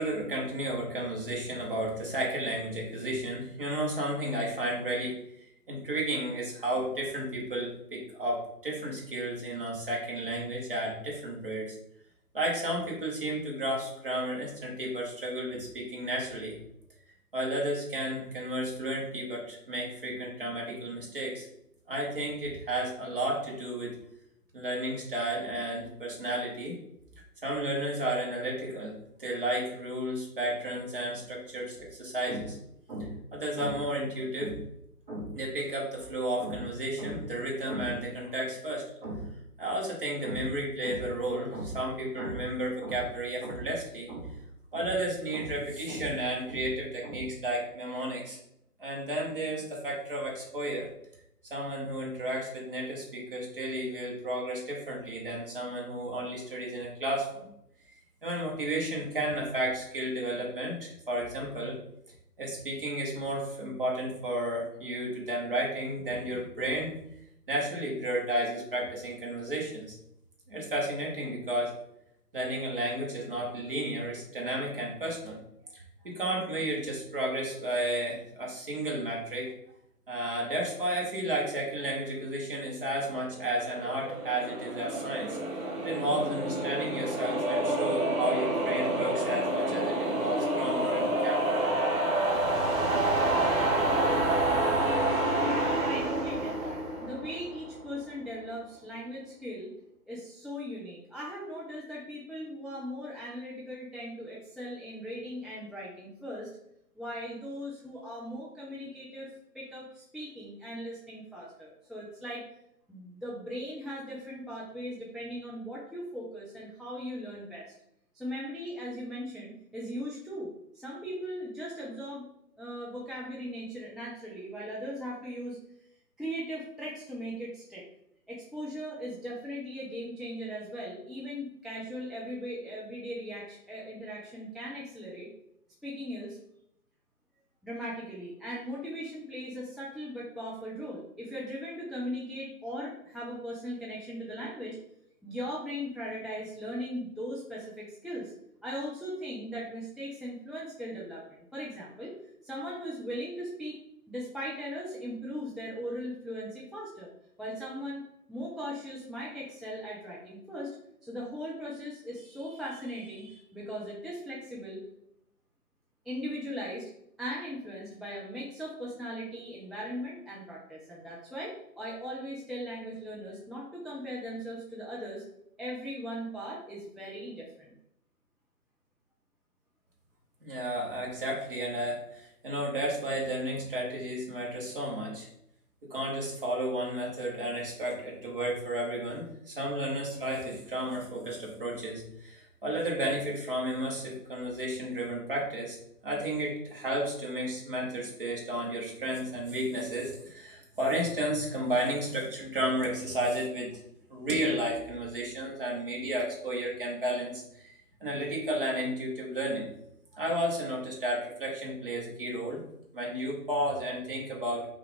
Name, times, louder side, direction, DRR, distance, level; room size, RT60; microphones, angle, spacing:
voice 1, 0.0-11.7 12.3-16.5 17.3-21.5 21.9-23.9 24.5-26.8 27.4-28.9 29.2-32.6 32.9-34.6 35.1-39.3 39.6-44.3 44.7-48.4 48.8-50.9 51.5-57.5 58.2-61.8 62.4-66.9 67.5-70.0 70.5-71.7 72.3-75.4 75.7-79.5 80.1-85.4 85.8-91.7 180.4-185.3 185.9-195.8 196.0-203.8 204.1-207.7 208.0-209.7 210.2-212.6 212.9-214.7, right 1 dB, 35° right, -3 dB, 1.1 m, -32 dB
sound 1, 83.5-97.8, right 1 dB, 55° right, 1.3 m, -28 dB
voice 2, 94.9-95.2 95.8-99.7 100.1-106.5 107.0-112.4 112.9-117.7 118.1-122.3 122.6-125.6 126.2-127.8 128.3-135.3 135.8-136.4 137.6-144.8 145.2-148.3 148.6-152.1 152.4-153.8 154.1-157.1 157.4-158.0 158.3-160.8 161.0-164.8 166.1-166.9 167.2-175.2 175.6-177.7, equal, ahead, -6 dB, 0.4 m, -39 dB
5.5 x 2.4 x 3.3 m, 0.78 s
figure-of-eight pair, 165°, 48 cm